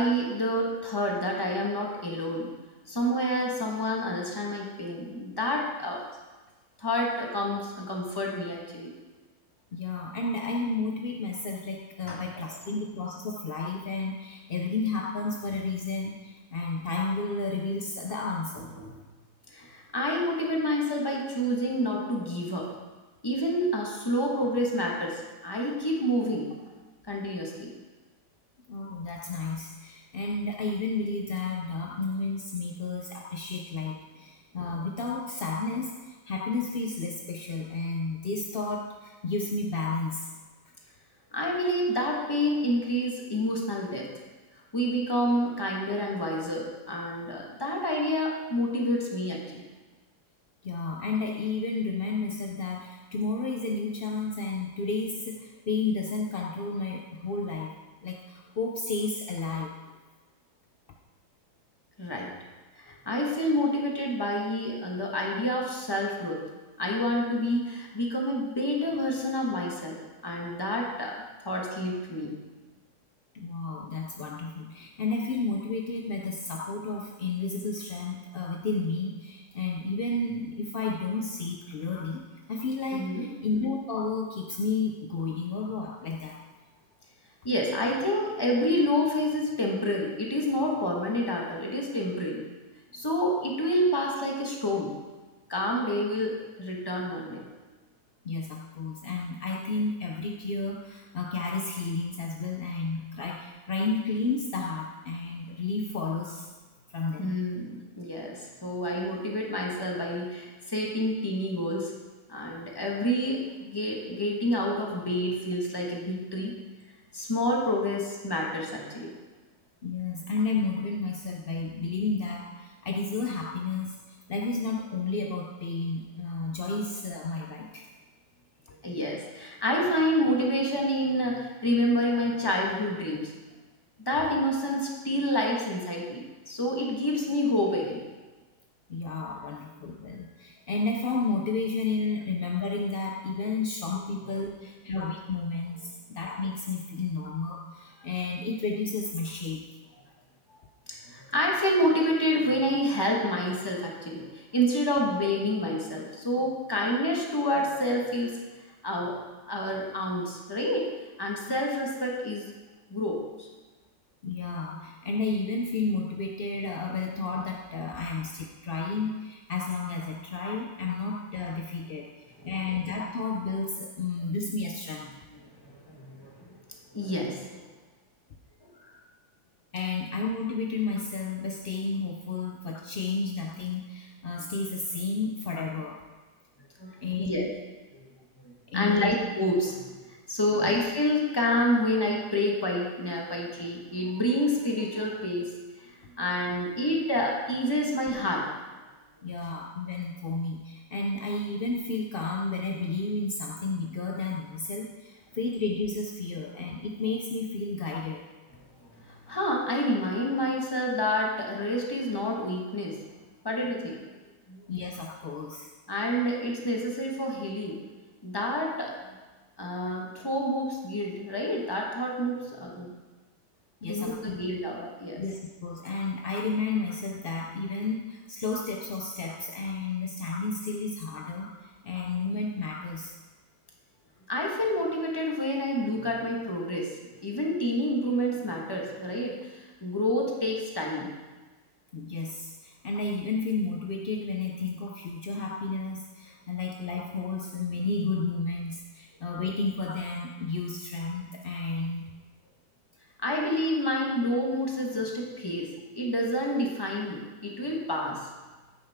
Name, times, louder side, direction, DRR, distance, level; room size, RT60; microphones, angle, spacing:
voice 1, 0.0-2.5 2.9-6.0 6.8-8.9 12.1-12.2 19.5-22.7 23.2-26.5 27.1-27.7 41.3-44.1 44.7-49.7 62.0-62.3 62.8-66.4 66.8-70.0 70.2-72.4 82.9-83.3 87.4-92.4 92.9-94.9 95.5-97.5 107.2-111.9 112.3-116.5 117.1-119.1 128.8-133.3 134.0-138.0 150.9-158.4 158.8-159.1 159.4-160.9 161.2-162.4 162.9-163.2 172.4-172.5 175.4-176.6 176.9-177.6 186.8-187.5 187.9-188.1 188.4-189.9 190.3-195.5 196.2-198.5 208.8-213.0 213.4-214.0 214.5-214.6 215.9-217.8 218.2-219.2 219.6-222.9 223.9-225.2 234.3-236.9 237.2-241.1 253.2-255.7 255.9-258.3, left 1 dB, 15° left, -1 dB, 1.3 m, -28 dB
voice 2, 9.7-18.7 28.7-40.3 50.6-57.7 58.0-59.7 73.3-82.2 82.5-86.4 98.2-106.5 106.9-107.3 119.8-127.9 138.9-149.6 164.2-172.1 172.4-175.1 179.7-186.0 187.0-187.5 188.7-189.2 190.5-190.8 197.8-197.9 199.2-208.2 214.7-215.7 223.8-224.4 225.2-233.2 241.9-252.0, left 4 dB, 65° left, 2 dB, 0.5 m, -32 dB
9.9 x 8.8 x 3.5 m, 1.2 s
omnidirectional pair, 1.7 m